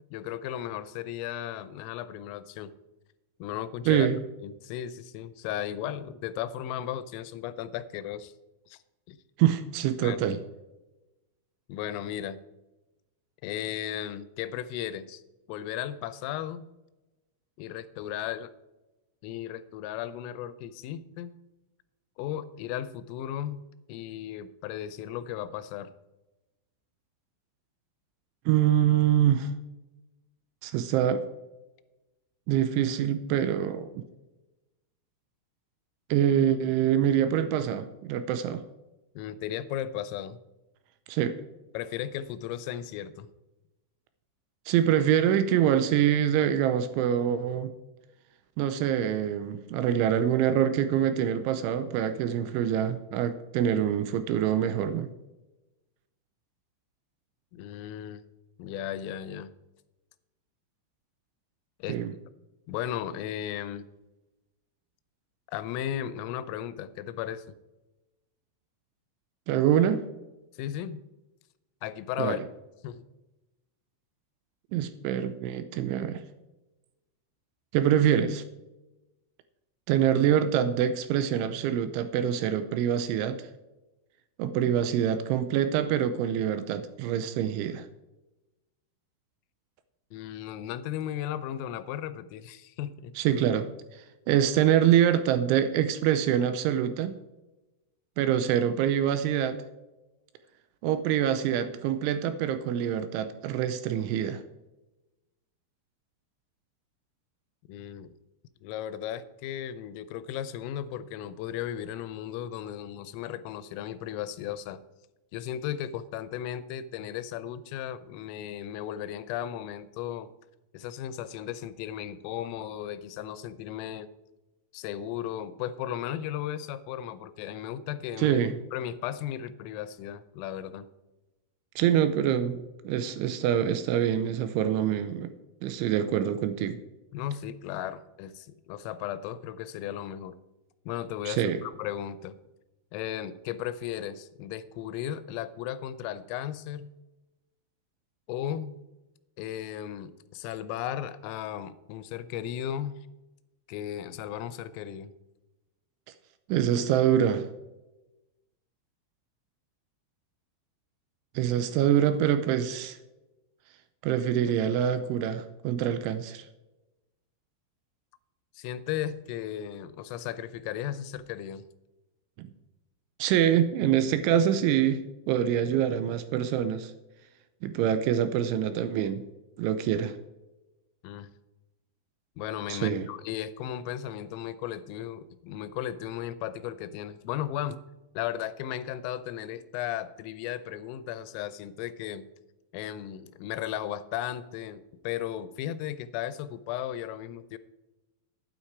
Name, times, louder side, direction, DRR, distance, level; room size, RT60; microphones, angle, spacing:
voice 1, 0.1-2.7 3.4-4.1 4.4-8.3 8.7-8.8 9.1-9.2 10.0-10.2 11.7-12.4 13.4-15.2 15.5-16.7 17.6-18.5 19.2-21.4 22.2-25.9 39.2-40.4 41.7-43.3 57.5-58.2 58.6-59.5 61.8-62.0 62.7-63.9 65.5-67.4 70.6-71.0 71.8-72.4 72.8-73.0 90.1-93.4 107.7-108.1 108.6-114.8 115.3-120.3 120.7-124.1 124.7-128.4 128.7-130.9 137.1-140.3 140.9-142.4 142.9-146.9 148.3-148.8 149.4-153.0 153.7-155.1 168.6-171.6 181.0-181.3 182.4-187.8 188.1-192.3 192.7-197.6, left 11 dB, 85° left, 14 dB, 3.3 m, -35 dB
voice 2, 3.9-4.2 9.4-10.4 28.5-29.5 30.6-31.2 32.5-34.0 36.1-38.6 41.1-41.4 44.7-47.7 48.6-55.1 61.9-62.1 69.5-70.0 72.2-72.4 74.7-76.2 77.7-78.4 79.9-83.5 84.4-87.9 93.2-97.1 98.2-99.6 100.8-104.4 128.2-128.6 131.8-135.3 135.6-136.8 141.3-141.6 156.5-157.5 161.4-163.0 164.0-166.5 172.4-172.5 173.2-176.9 177.6-179.2 179.6-180.1 182.7-183.1, right 10 dB, 80° right, 11 dB, 2.9 m, -25 dB
12.0 x 9.3 x 4.7 m, 1.0 s
omnidirectional pair, 5.8 m